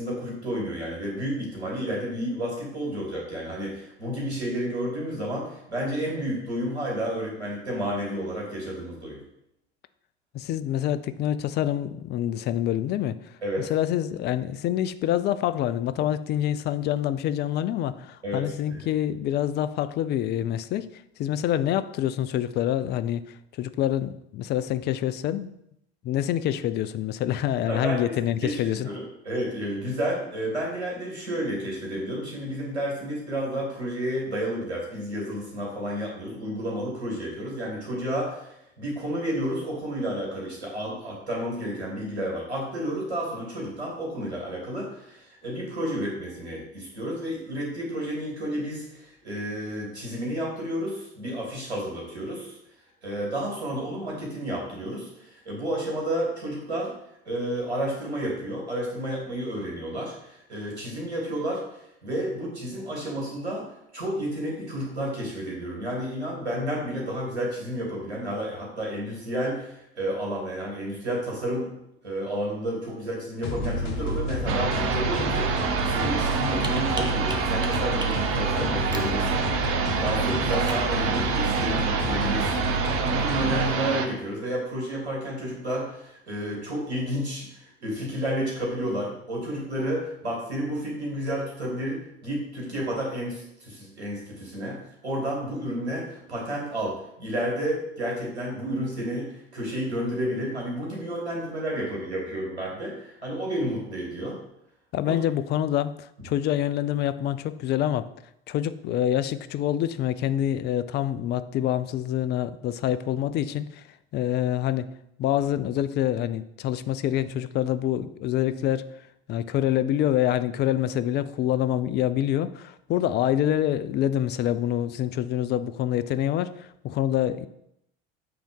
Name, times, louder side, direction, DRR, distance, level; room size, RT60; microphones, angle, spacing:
voice 1, 0.0-9.2 13.4-13.7 18.2-18.8 27.7-52.6 53.0-56.9 57.2-63.7 63.9-71.7 72.0-94.8 95.0-104.4 105.0-105.1, equal, 80° right, -3 dB, 2.4 m, -31 dB
voice 2, 10.3-13.2 13.7-20.9 21.2-23.2 23.6-25.6 26.0-28.9 104.9-108.1 108.5-113.8 114.1-114.9 115.2-118.9 119.3-127.5, left 11 dB, 30° left, 12 dB, 0.4 m, -26 dB
sound 1, 73.4-83.7, equal, 65° left, 1.2 m, -29 dB
sound 2, 74.5-84.1, right 6 dB, 45° right, 0.9 m, -27 dB
Computer keyboard, 76.0-82.9, right 2 dB, 15° right, 0.9 m, -42 dB
7.6 x 3.4 x 5.4 m, 0.79 s
figure-of-eight pair, 65°, 33 cm